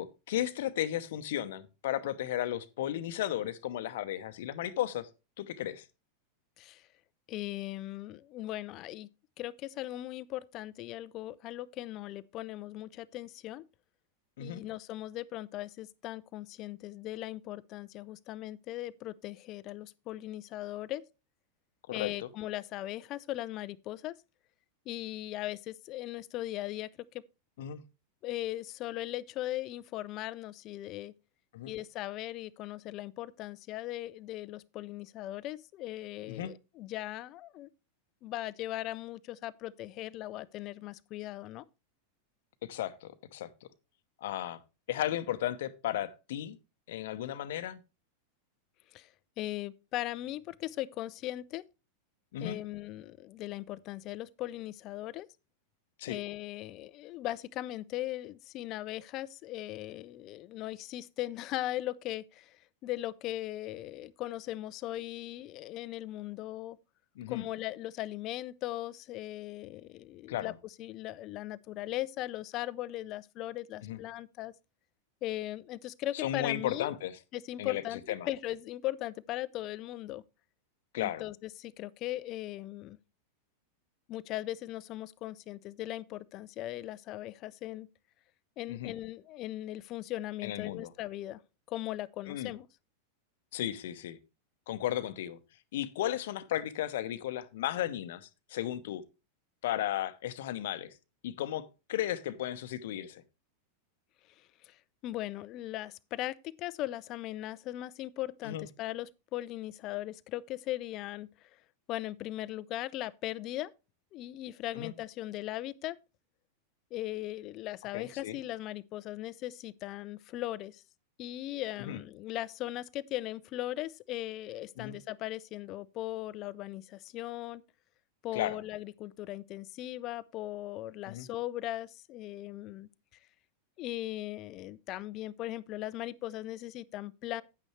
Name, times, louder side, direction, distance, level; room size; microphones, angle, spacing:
voice 1, 0.0-5.1 5.4-5.8 14.4-14.6 21.9-22.3 27.6-27.8 31.5-31.7 36.3-36.5 42.7-43.5 44.2-44.6 44.9-46.6 46.9-47.8 52.3-52.6 56.0-56.2 67.2-67.4 70.3-70.5 73.8-74.0 76.2-77.2 77.6-78.3 80.9-81.2 88.7-88.9 90.4-90.9 92.3-92.5 93.5-94.2 94.7-95.4 95.7-99.0 99.6-101.0 101.2-101.6 101.9-103.2 108.4-108.7 114.7-114.9 117.9-118.4 121.9-122.0 124.8-125.0 128.3-128.6 131.1-131.3, left 12 dB, 55° left, 0.8 m, -34 dB
voice 2, 7.3-9.1 9.4-13.6 14.4-21.0 21.9-24.1 24.9-26.9 28.2-31.1 31.7-37.7 38.2-41.6 48.9-49.1 49.4-51.6 52.4-55.3 56.1-66.8 67.3-70.5 70.8-74.5 75.2-76.9 77.3-78.0 78.3-80.2 81.0-83.0 84.1-87.9 88.6-91.4 91.7-92.7 104.4-104.8 105.0-111.3 111.9-113.7 114.1-116.0 116.9-120.8 121.2-127.6 128.2-132.9 133.8-137.4, left 15 dB, 35° left, 0.5 m, -39 dB
9.7 x 9.0 x 3.1 m
figure-of-eight pair, 90°, 0 cm